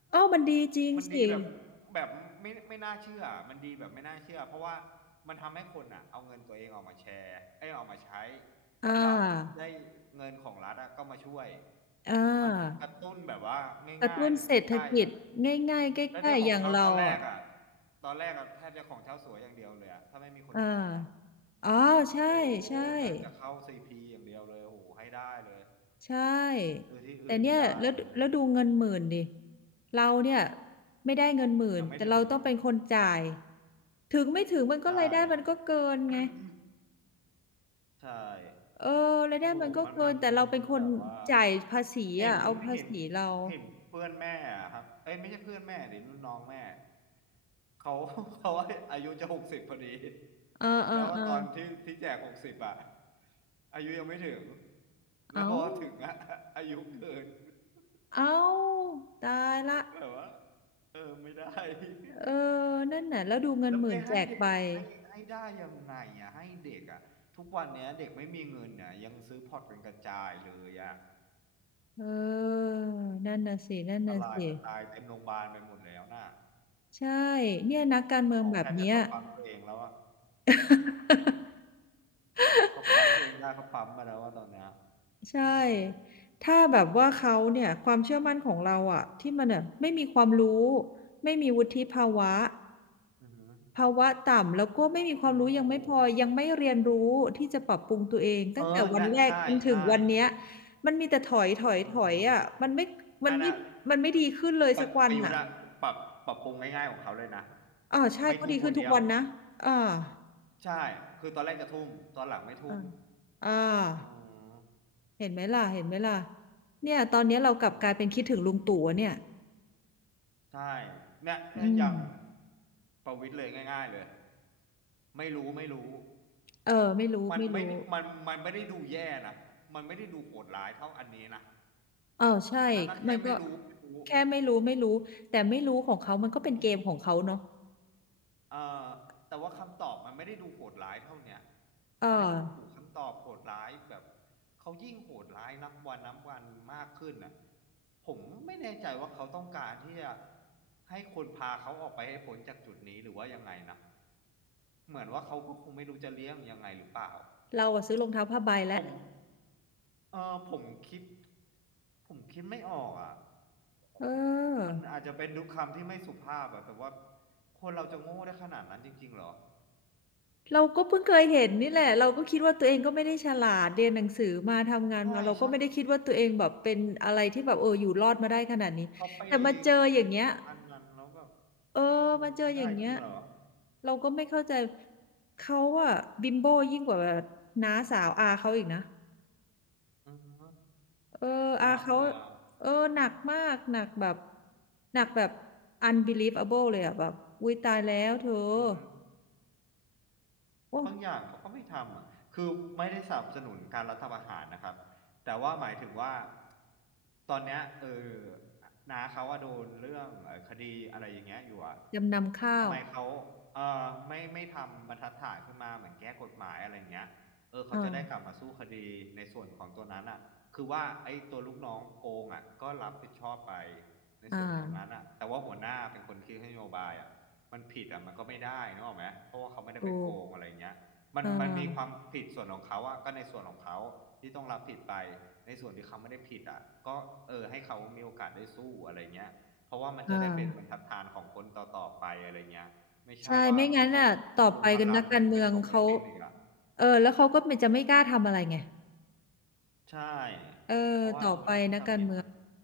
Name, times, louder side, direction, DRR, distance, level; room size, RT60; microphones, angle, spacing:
voice 1, 0.1-1.4 8.8-9.5 12.1-12.8 14.0-15.1 15.4-17.1 20.5-21.1 21.6-23.2 26.1-26.8 27.3-29.3 29.9-30.5 31.0-33.4 34.1-36.3 38.8-41.0 41.3-43.5 50.6-51.4 55.3-55.8 58.1-59.9 62.2-64.8 72.0-74.6 77.0-79.1 80.5-81.4 82.4-83.3 85.2-85.9 86.4-90.9 91.2-92.5 93.8-102.9 103.2-103.5 103.9-105.3 107.9-109.3 109.6-110.1 112.7-112.8 113.4-114.0 115.2-116.3 116.8-119.2 121.6-122.0 126.7-127.8 132.2-133.4 134.1-137.4 142.0-142.5 157.5-158.8 164.0-164.8 170.5-178.9 179.3-180.4 181.7-183.0 183.8-184.7 185.4-187.2 187.6-188.9 191.2-192.1 192.6-194.2 194.9-195.3 195.8-197.1 197.4-198.8 200.7-200.9 211.9-212.8 217.7-218.0 224.3-224.8 229.8-230.1 231.2-231.6 240.1-240.5 243.3-246.0 246.8-248.6 250.7-252.2, left 5 dB, 25° left, 17 dB, 0.6 m, -27 dB
voice 2, 0.9-1.5 1.9-4.8 5.2-8.4 8.8-9.2 9.6-11.6 12.4-14.4 14.7-15.1 16.1-17.4 18.0-21.0 22.0-25.6 26.9-28.2 31.8-32.4 34.9-35.4 36.1-36.6 38.0-38.5 39.4-41.3 42.2-43.0 43.5-46.8 47.8-50.1 50.9-52.9 53.7-54.6 55.3-57.5 59.9-60.4 60.9-62.5 63.7-64.4 64.7-67.0 67.3-71.0 74.1-76.3 78.4-80.0 82.9-84.8 85.4-85.8 93.2-93.7 95.2-96.3 98.6-100.2 101.8-102.3 103.3-103.7 104.8-107.6 108.2-109.0 110.6-112.9 113.9-114.6 117.7-117.9 120.5-122.2 123.1-124.1 125.1-126.0 127.3-131.4 132.7-133.6 133.8-134.1 136.4-136.7 138.5-139.0 139.3-141.4 142.1-144.0 144.6-147.3 148.0-150.2 150.9-153.8 154.9-157.2 158.7-159.0 160.1-161.0 162.1-163.2 164.6-167.0 167.6-169.4 175.0-175.5 179.0-179.7 180.5-181.3 182.1-183.3 190.1-190.5 191.6-192.4 198.6-198.9 200.8-204.8 205.3-206.3 207.3-208.4 208.9-211.8 212.6-213.3 213.5-217.1 217.5-220.2 220.5-222.9 223.2-223.8 224.2-227.1 227.5-230.8 231.1-233.9 234.2-235.2 235.5-239.3 239.7-242.7 243.1-244.0 244.4-246.3 249.9-250.6 251.0-252.2, right 9 dB, 70° right, 7 dB, 2.2 m, -41 dB
21.5 x 14.5 x 9.8 m, 1.3 s
cardioid pair, 75°, 38 cm